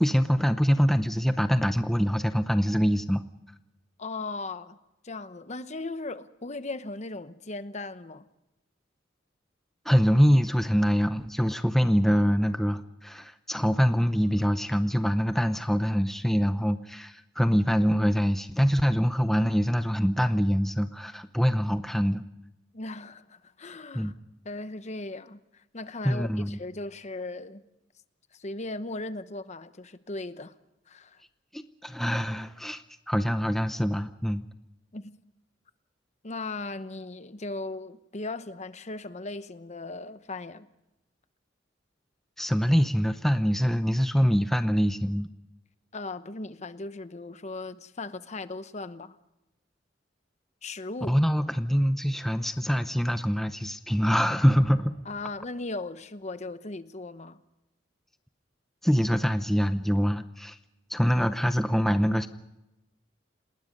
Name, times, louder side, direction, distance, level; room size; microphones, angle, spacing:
voice 1, 0.0-3.2 9.9-22.2 23.9-24.1 26.0-26.6 31.5-34.4 42.4-45.3 51.1-54.9 58.8-60.6 60.9-62.3, equal, ahead, 0.7 m, -24 dB
voice 2, 4.0-4.8 5.0-8.3 22.7-24.1 24.4-27.6 28.3-30.5 30.9-31.2 34.9-35.2 36.2-40.7 45.9-49.2 50.6-51.2 55.1-57.4, left 2 dB, 40° left, 1.0 m, -37 dB
Slam, 51.4-51.5 52.1-52.5 54.6-56.4 56.7-56.8, right 1 dB, 85° right, 4.8 m, -56 dB
29.0 x 19.5 x 5.4 m
head